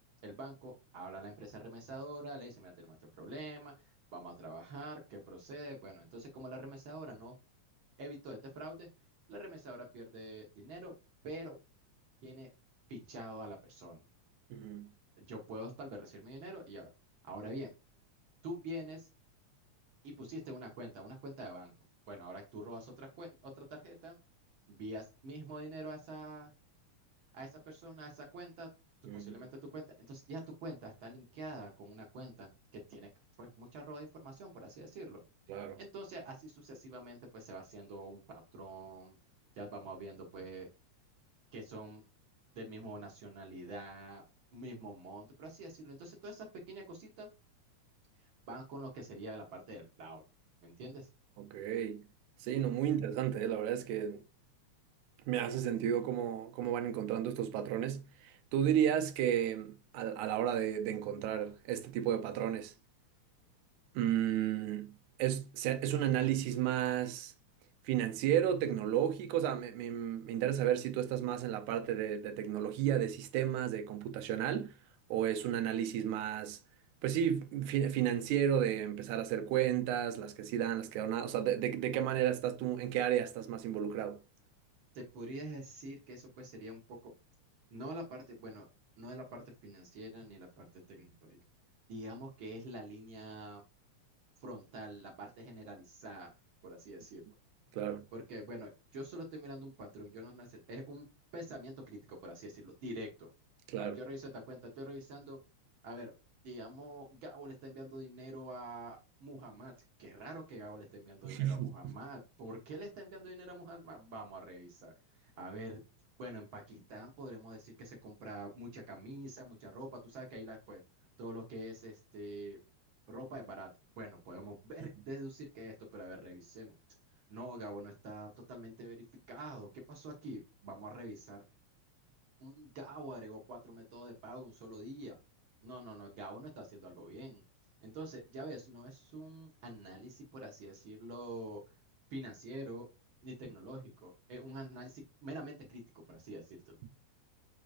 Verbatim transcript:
El banco habla a la empresa remesadora, le dice, mira, tenemos este problema, vamos a trabajar, ¿qué procede? Bueno, entonces como la remesadora no evitó este fraude, la remesadora pierde dinero, pero tiene fichado a la persona. Uh-huh. Yo puedo tal vez recibir mi dinero y ahora, ahora bien, tú vienes y pusiste una cuenta, una cuenta de banco. Bueno, ahora tú robas otra, otra tarjeta, envías mismo dinero a esa, a esa persona, a esa cuenta, uh-huh. posiblemente tu cuenta. Entonces ya tu cuenta está linkeada con una cuenta que tiene pues, mucha roba de información, por así decirlo. Claro. Entonces así sucesivamente pues se va haciendo un patrón, ya vamos viendo pues que son del mismo nacionalidad, mismo monto, por así decirlo. Entonces todas esas pequeñas cositas van con lo que sería la parte del fraude, ¿me entiendes? Ok, sí, no, muy interesante, ¿eh? La verdad es que me hace sentido cómo, cómo van encontrando estos patrones. ¿Tú dirías que a, a la hora de, de encontrar este tipo de patrones, mmm, es, es un análisis más financiero, tecnológico? O sea, me, me, me interesa saber si tú estás más en la parte de, de tecnología, de sistemas, de computacional, o es un análisis más, pues sí, fi- financiero, de empezar a hacer cuentas, las que sí dan, las que no dan. O sea, de, de, ¿de qué manera estás tú, en qué área estás más involucrado? Te podrías decir que eso pues sería un poco, no la parte, bueno, no es la parte financiera ni la parte técnica, digamos que es la línea frontal, la parte generalizada, por así decirlo. Claro. Porque, bueno, yo solo estoy mirando un patrón, yo no necesito, es un pensamiento crítico, por así decirlo, directo. Claro. Yo reviso esta cuenta, estoy revisando, a ver, digamos, Gabo le está enviando dinero a Muhammad. Qué raro que Gabo le esté enviando dinero a Muhammad. ¿Por qué le está enviando dinero a Muhammad? Vamos a revisar. A ver, bueno, en Pakistán podremos decir que se compra mucha camisa, mucha ropa. Tú sabes que ahí la, pues, todo lo que es este ropa es barato. Bueno, podemos ver, deducir que esto, pero a ver, revisemos. No, Gabo no está totalmente verificado. ¿Qué pasó aquí? Vamos a revisar. Un Gabo agregó cuatro métodos de pago un solo día. No, no, no, Gabo no está haciendo algo bien. Entonces, ya ves, no es un análisis, por así decirlo, financiero ni tecnológico. Es un análisis meramente crítico, por así decirlo.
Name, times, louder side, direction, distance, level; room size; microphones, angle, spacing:
voice 1, 0.2-7.3 8.0-8.9 9.3-10.9 11.2-11.6 12.2-12.5 12.9-14.1 15.2-16.9 17.3-17.8 18.4-19.1 20.0-21.7 22.1-24.2 24.7-26.5 27.3-28.7 29.1-33.1 33.4-35.2 35.8-39.1 39.5-40.7 41.5-42.0 42.5-44.2 44.5-47.3 48.2-50.2 50.6-51.1 84.9-87.1 87.7-88.7 89.0-91.4 91.9-93.6 94.4-96.3 96.6-97.2 98.1-101.1 101.3-103.3 103.8-105.4 105.8-106.1 106.4-109.7 110.0-114.9 115.2-115.8 116.2-120.8 121.2-122.6 123.1-123.7 124.0-126.8 127.3-131.5 132.4-135.2 135.6-137.4 137.8-141.8 142.1-142.9 143.2-146.7, right 1 dB, 60° right, 1.5 m, -46 dB
voice 2, 14.5-14.9 29.1-29.4 35.5-35.8 51.4-52.1 52.4-54.2 55.3-62.7 64.0-67.3 67.9-74.7 75.1-76.6 77.0-84.2 97.7-98.0 103.7-104.0 111.2-111.9, right 10 dB, 85° right, 2.1 m, -33 dB
6.5 x 3.2 x 2.4 m
omnidirectional pair, 3.4 m